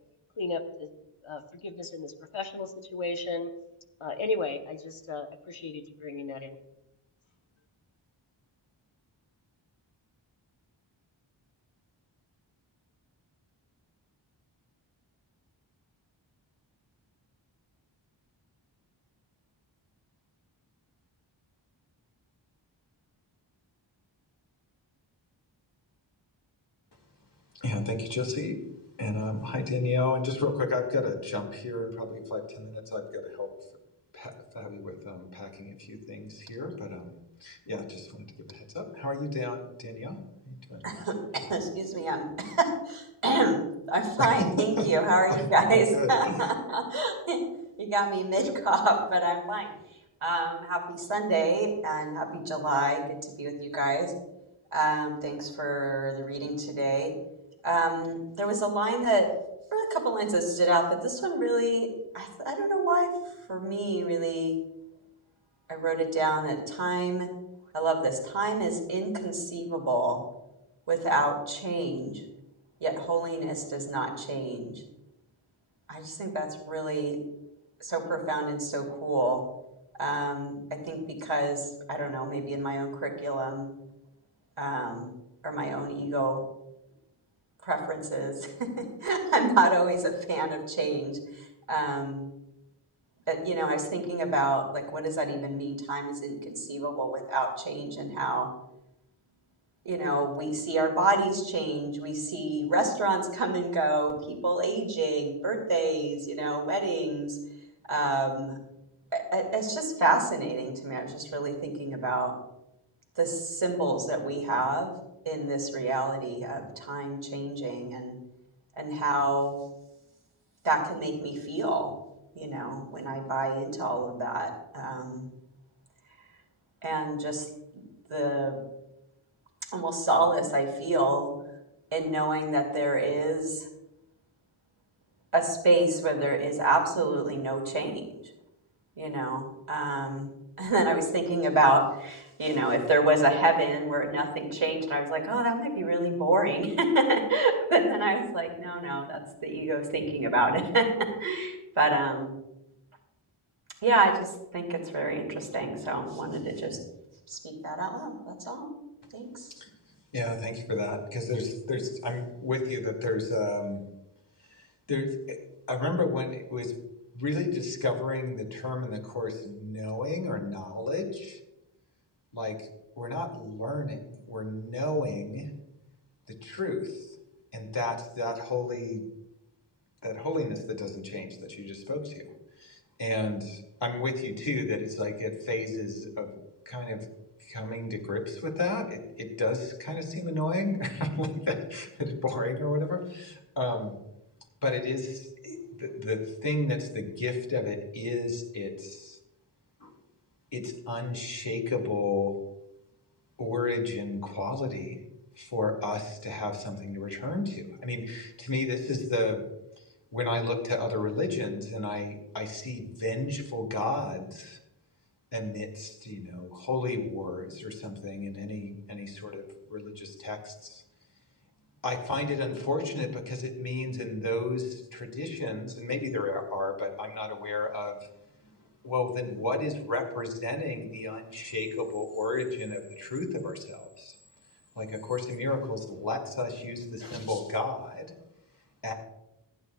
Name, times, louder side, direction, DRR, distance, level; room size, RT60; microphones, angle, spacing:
voice 1, 0.4-0.9 1.2-3.5 4.0-6.6, left 3 dB, 80° left, 7 dB, 1.0 m, -34 dB
voice 2, 27.6-28.6 29.0-33.5 34.1-37.1 37.4-40.8 44.2-44.9 45.3-46.4 159.5-159.7 160.1-163.8 164.5-165.4 165.7-166.7 167.1-171.4 172.3-172.7 173.0-175.5 176.3-177.2 177.5-179.0 180.0-182.3 182.6-186.3 186.7-187.1 187.4-194.0 194.6-199.2 199.8-199.9 200.5-202.4 203.4-205.0 205.4-209.4 210.1-214.6 215.3-219.4 219.7-220.8 221.8-228.1 228.8-234.1 234.8-238.1 238.8-238.9, left 3 dB, 60° left, 2 dB, 2.3 m, -32 dB
voice 3, 40.8-43.6 43.9-47.4 47.8-49.7 50.2-54.1 54.7-57.1 57.6-59.3 59.7-61.9 62.1-63.1 63.5-64.6 65.7-67.3 67.7-70.2 70.9-72.2 72.8-74.7 75.9-77.2 77.8-79.4 80.0-81.6 81.9-83.7 84.6-85.1 85.4-86.4 87.6-91.2 91.7-92.2 93.3-98.5 99.9-107.4 107.9-108.6 109.1-112.3 113.2-114.9 115.3-118.2 118.8-119.5 120.6-121.9 122.4-125.3 126.8-127.4 127.7-127.8 128.1-128.6 129.7-131.3 131.9-133.6 135.3-138.2 139.0-140.3 140.6-152.3 153.8-154.3 154.5-156.8 157.3-158.7 159.1-159.3, right 2 dB, 90° right, 2 dB, 2.3 m, -27 dB
26.5 x 9.2 x 2.3 m, 0.86 s
wide cardioid pair, 60°, 48 cm